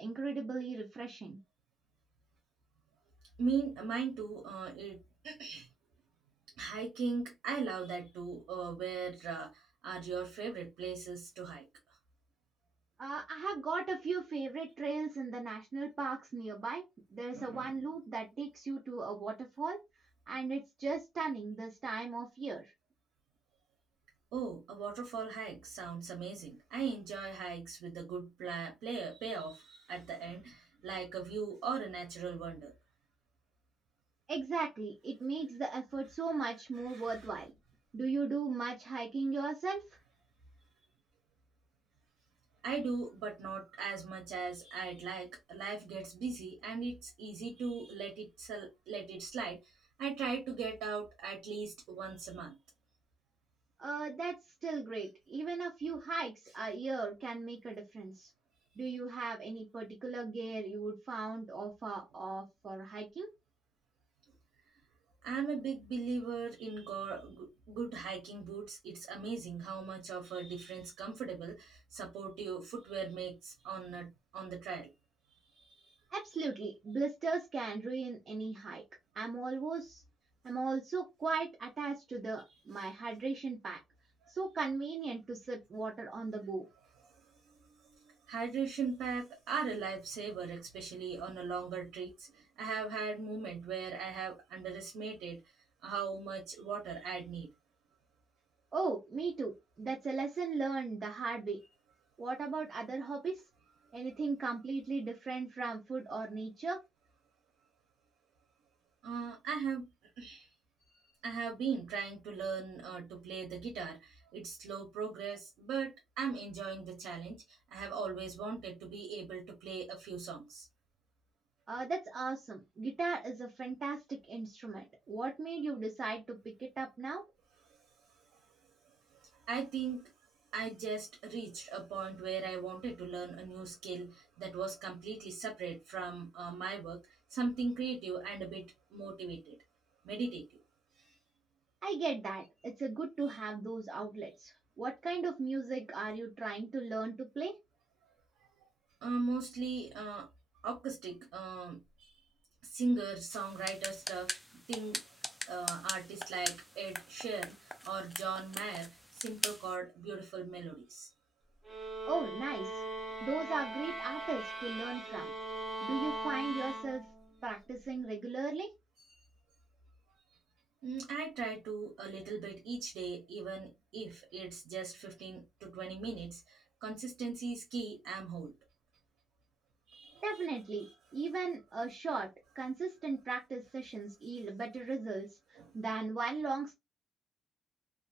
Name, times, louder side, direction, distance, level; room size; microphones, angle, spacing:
voice 1, 0.0-1.4 13.0-16.8 17.1-19.8 20.3-22.7 34.3-37.5 37.9-40.0 53.8-54.4 54.6-58.3 58.8-63.3 76.1-78.8 79.1-80.0 80.4-83.8 84.3-86.7 98.7-101.6 102.2-103.4 103.9-106.8 121.7-127.2 141.8-147.5 162.1-162.8 163.2-165.3 165.8-167.1 167.4-168.7 180.2-182.3 182.5-186.7, right 4 dB, 45° right, 0.6 m, -38 dB
voice 2, 3.4-5.0 5.2-5.7 6.6-11.7 17.3-17.7 24.3-32.7 36.9-37.2 42.6-52.6 65.2-74.9 75.5-76.0 82.8-82.9 87.1-87.2 88.3-95.4 95.8-97.5 109.0-109.9 110.2-110.5 111.2-120.7 128.3-128.4 129.1-130.1 130.5-139.6 140.0-140.6 141.0-141.2 143.3-143.4 148.4-148.5 149.0-150.3 150.6-152.2 152.6-155.2 155.5-161.1 170.8-178.5 179.9-180.4 180.8-180.9 185.6-185.7, right 5 dB, 85° right, 0.7 m, -39 dB
sound 1, 153.3-159.7, equal, 5° left, 0.4 m, -42 dB
sound 2, 161.6-167.3, right 2 dB, 15° right, 1.1 m, -40 dB
2.5 x 2.4 x 2.3 m
cardioid pair, 90°, 0 cm